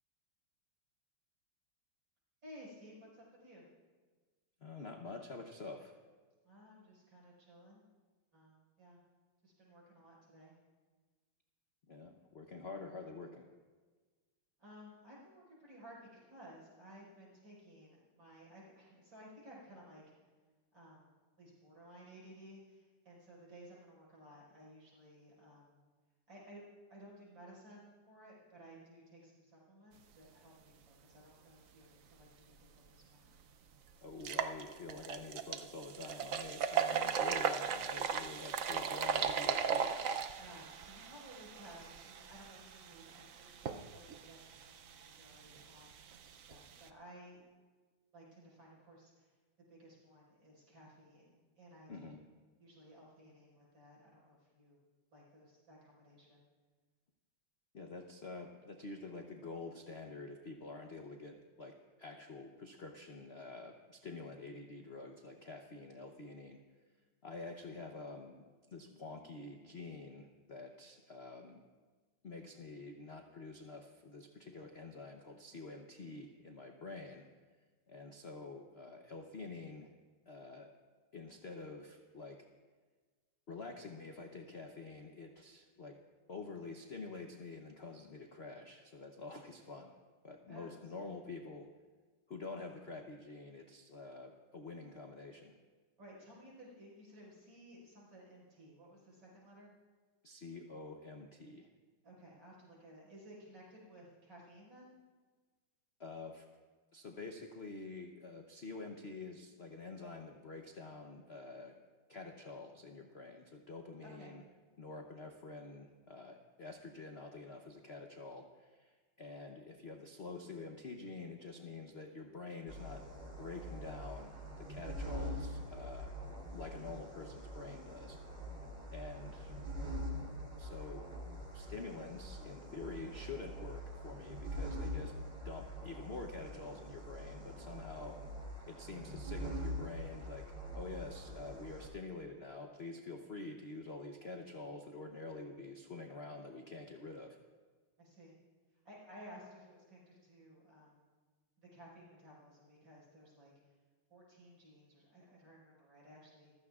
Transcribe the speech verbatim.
Hey Steve, what's up with you? Uh, not much. How about yourself? I'm just kind of chilling. Um, yeah, just been working a lot today. Yeah, working hard or hardly working? Um, I've been working pretty hard because I've been taking my I've so I think I'm kind of like um at least borderline A D D. And so the days I'm going to work a lot, I usually um I, I I don't do medicine for it, but I do take some supplements to help me focus. I don't know if you ever feel like you need to focus more. Oh, I feel like I need to focus all the time. I, I really, I really like full blown A D H D. Yeah, so you probably have, I don't know if you do exercise or you get your um, stuff, but I like tend to find, of course, the biggest one is caffeine, and I Mm-hmm. do usually L-theanine with that. I don't know if you like those that combination. Yeah, that's uh, that's usually like the gold standard if people aren't able to get like actual prescription uh, stimulant A D D drugs like caffeine and L-theanine. I actually have um, this wonky gene that um, makes me not produce enough of this particular enzyme called C O M T in my brain. And so uh, L-theanine, uh, instead of like relaxing me if I take caffeine, it like overly stimulates me and then causes me to crash. So that's always fun. But most Oh, normal people who don't have the crappy gene, it's uh, a winning combination. all right. Tell me that it, you said it was C something M T. What was the second letter? C O M T. Okay, I have to look at it. Is it connected with caffeine then? Uh, so basically, uh, C O M T is like an enzyme that breaks down uh, catechols in your brain. So dopamine, Okay. norepinephrine, uh, estrogen, oddly enough, is a catechol. And if you have the slow C O M T gene, it just means that your brain is not breaking down the catechols uh, like a normal person's brain does. And so stimulants, in theory, shouldn't work for me because they just dump even more catechols in your brain, but somehow it seems to signal to your brain like, oh yes, uh, we are stimulated now. Please feel free to use all these catechols that ordinarily would be swimming around that we can't get rid of. I see. I, I asked if it was connected to um, the caffeine metabolism because there's like fourteen genes, or I, if I remember right, I actually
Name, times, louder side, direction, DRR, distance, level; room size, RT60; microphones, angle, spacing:
voice 1, 2.4-3.7 6.4-7.8 8.3-9.0 9.4-10.6 14.6-20.0 20.7-25.8 26.3-33.3 40.4-46.0 46.5-47.4 48.1-49.3 49.7-52.2 52.6-54.8 55.1-56.5 90.5-90.8 96.0-99.7 102.0-104.9 114.0-114.3 148.0-148.3 148.8-151.0 151.6-153.7 154.1-156.5, equal, 65° right, -5 dB, 5.9 m, -57 dB
voice 2, 4.6-5.9 11.9-13.5 34.0-40.0 51.9-52.2 57.7-66.6 67.2-71.6 72.2-77.3 77.9-79.9 80.3-80.7 81.1-82.5 83.5-86.0 86.3-91.7 92.3-95.6 100.2-101.7 106.0-106.4 106.9-111.8 112.1-114.4 114.8-123.1 123.4-126.1 126.5-128.2 128.9-129.6 130.6-131.1 131.5-135.1 135.4-138.2 138.6-147.4, left 3 dB, 50° left, 3 dB, 0.7 m, -47 dB
sound 1, 32.9-33.0 33.4-33.5 34.1-46.9, right 7 dB, 90° right, 0.7 m, -38 dB
sound 2, 122.7-141.9, equal, 20° right, 2.6 m, -44 dB
26.0 x 15.5 x 2.4 m, 1.4 s
omnidirectional pair, 2.2 m